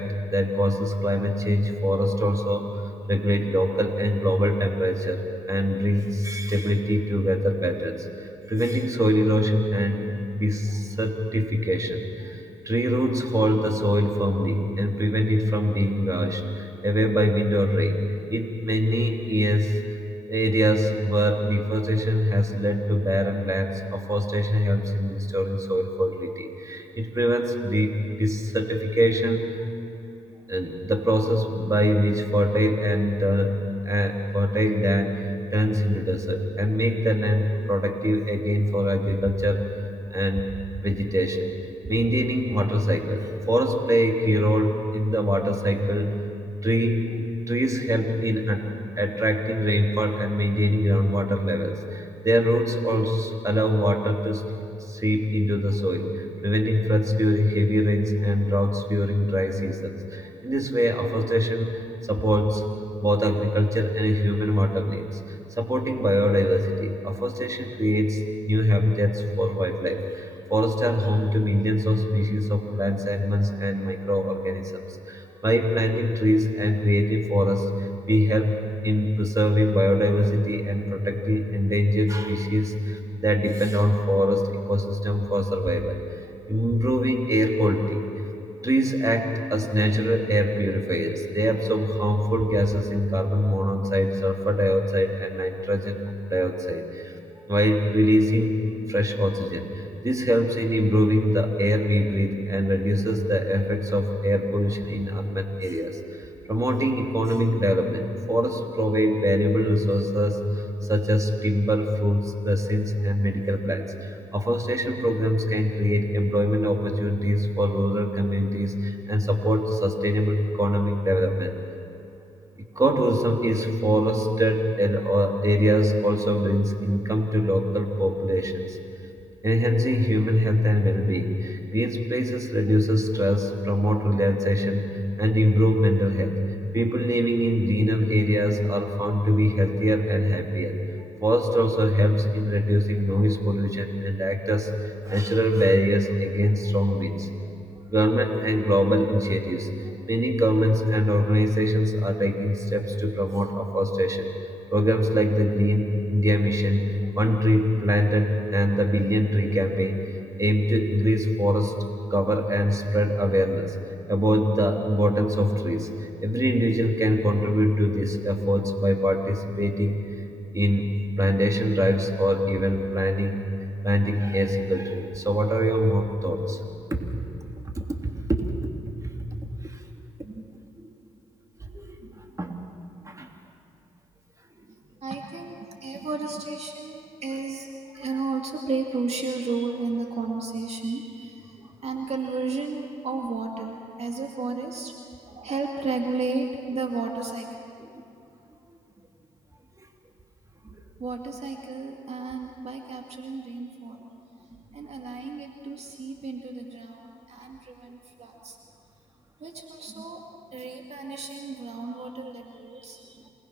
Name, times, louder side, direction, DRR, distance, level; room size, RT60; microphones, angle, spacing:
voice 1, 0.0-2.7 3.1-5.2 5.5-8.1 8.5-18.0 18.3-19.8 20.3-29.6 30.5-39.7 40.1-41.5 41.9-46.2 46.6-62.6 63.0-86.2 86.5-88.0 88.6-97.2 97.5-121.6 122.0-122.1 122.7-128.8 129.4-136.4 136.7-140.8 141.2-147.3 147.9-154.3 154.7-160.0 160.4-161.7 162.1-163.7 164.1-170.0 170.5-173.4 173.8-176.6 176.9-177.0 177.7-178.4 179.6-179.8 180.2-180.4 181.7-182.5 183.1-183.3 197.9-198.0 204.5-204.6, equal, 25° right, 3 dB, 3.2 m, -23 dB
voice 2, 185.0-187.7 187.9-191.5 191.8-194.9 195.3-197.5 201.0-204.1 204.7-208.6 209.4-210.2 210.5-213.3, right 4 dB, 50° right, 2 dB, 2.4 m, -33 dB
28.0 x 20.0 x 6.1 m, 2.8 s
supercardioid pair, 55°, 14 cm